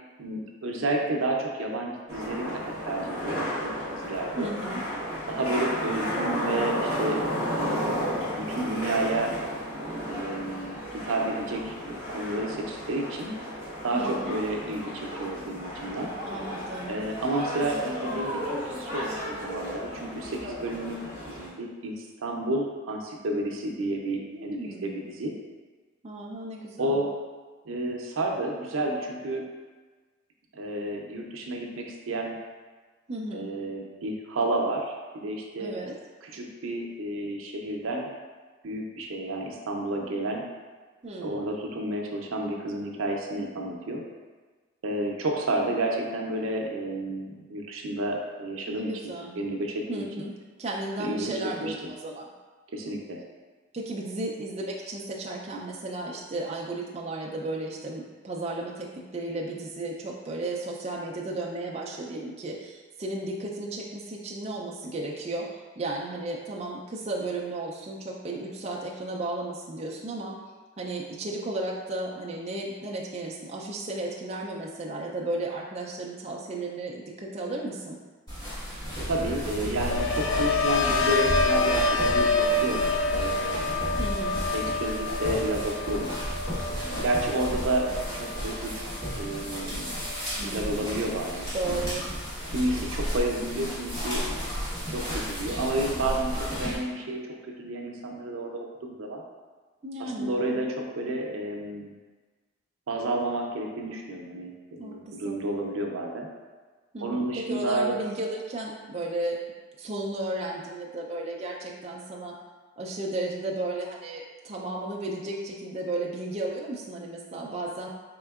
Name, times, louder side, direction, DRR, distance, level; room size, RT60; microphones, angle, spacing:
voice 1, 0.2-4.5 5.3-7.2 7.5-9.3 10.1-13.3 13.8-16.1 16.9-18.4 18.7-21.0 21.3-25.3 26.8-27.1 27.6-29.4 30.5-32.4 33.3-35.7 36.2-38.1 38.6-40.4 41.2-44.0 44.8-50.0 51.0-51.3 51.6-51.7 52.7-53.2 79.0-83.7 84.5-86.1 87.0-87.9 88.1-88.9 89.2-89.9 90.4-91.8 92.5-94.2 94.9-99.2 100.0-101.9 102.9-106.3 107.0-108.0, right 2 dB, 85° right, 1 dB, 0.6 m, -31 dB
sound 1, 2.1-21.5, equal, 40° left, 1.3 m, -33 dB
voice 2, 4.4-4.8 13.9-14.4 16.2-17.0 24.3-24.9 26.0-27.0 33.1-33.5 35.6-36.0 41.0-41.5 48.7-49.3 49.9-50.3 50.6-52.3 53.7-70.4 70.8-78.0 84.0-84.5 86.8-87.1 90.4-90.9 91.5-92.1 99.8-100.6 104.8-105.4 106.9-109.4 109.8-112.4 112.8-117.9, right 2 dB, 30° right, -3 dB, 0.4 m, -34 dB
sound 2, 78.3-96.7, equal, 20° left, 1.3 m, -33 dB
sound 3, 79.4-89.5 89.8-90.3, left 3 dB, 75° left, 0.4 m, -28 dB
4.2 x 3.7 x 2.3 m, 1.4 s
head